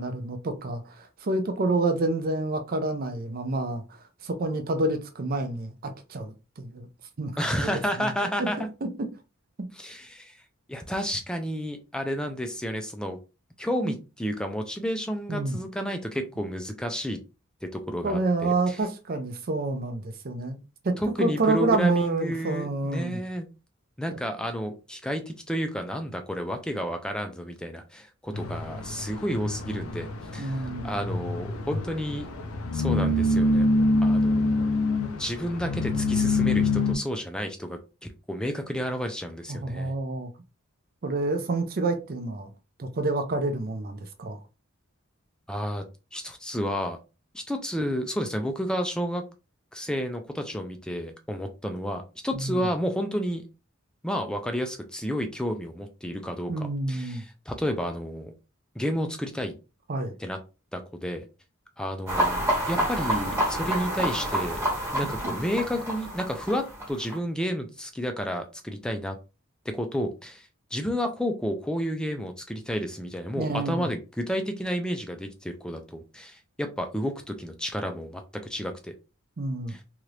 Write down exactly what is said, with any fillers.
なるのとか、そういうところが全然わからないまま、そこにたどり着く前に飽きちゃうっていう、そんな感じですね。いや、確かに、あれなんですよね。その、興味っていうか、モチベーションが続うん。かないと結構難しいってところがそれあって、は確かにそうなんですよね。結特にプ局プログラログラミンム、そグの、ね、なんかあの、機械的というか、なんだこれわけがわからんぞみたいなことがすごい多すぎるんで、うん、あの、本当にそうなんですよね。あの、自分だけで突き進める人とそうじゃない人が結構明確に現れちゃうんですあよね。ーこれ、その違いっていうのは、どこで分かれるもんなんですか？ああ、一つは、一つ、そうですね、僕が小学生の子たちを見て思ったのは、一つはうん、もう本当に、まあわかりやすく強い興味を持っているかどううか。ん、例えば、あの、ゲームを作りたいっはい。てなった子で、あの、やっぱりそれに対して、なんかこう明確に、なんかふわっと自分ゲーム好きだから作りたいなってことを、自分はこうこうこういうゲームを作りたいですみたいな、もう頭でね具体的なイメージができている子だと、やっぱ動く時の力も全く違くて、え、うん、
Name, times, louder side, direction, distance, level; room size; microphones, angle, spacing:
voice 1, 0.0-6.9 7.2-7.7 8.0-8.1 8.4-9.1 9.6-9.7 13.8-13.9 15.3-15.6 18.0-20.6 20.8-23.2 30.4-31.0 39.5-40.3 41.0-42.5 42.8-44.4 52.3-52.7 56.5-57.2 59.9-60.2 65.2-65.3 73.4-73.9 79.4-79.7, right 2 dB, 45° right, 0.5 m, -28 dB
voice 2, 7.4-8.7 9.8-10.3 10.7-13.2 13.6-17.2 17.6-18.8 21.0-23.5 24.0-30.1 30.3-32.3 32.7-33.7 34.0-34.7 35.2-37.8 38.3-39.9 45.5-45.8 46.1-47.0 47.3-49.2 49.7-53.4 54.0-58.3 58.8-59.5 60.2-60.4 60.7-61.2 61.8-64.6 64.9-69.2 69.7-78.9 79.7-79.8, equal, 5° left, 0.4 m, -31 dB
sound 1, 28.3-36.9, left 2 dB, 75° left, 0.5 m, -25 dB
sound 2, 62.1-67.2, right 1 dB, 15° right, 1.2 m, -28 dB
2.9 x 2.5 x 3.2 m
head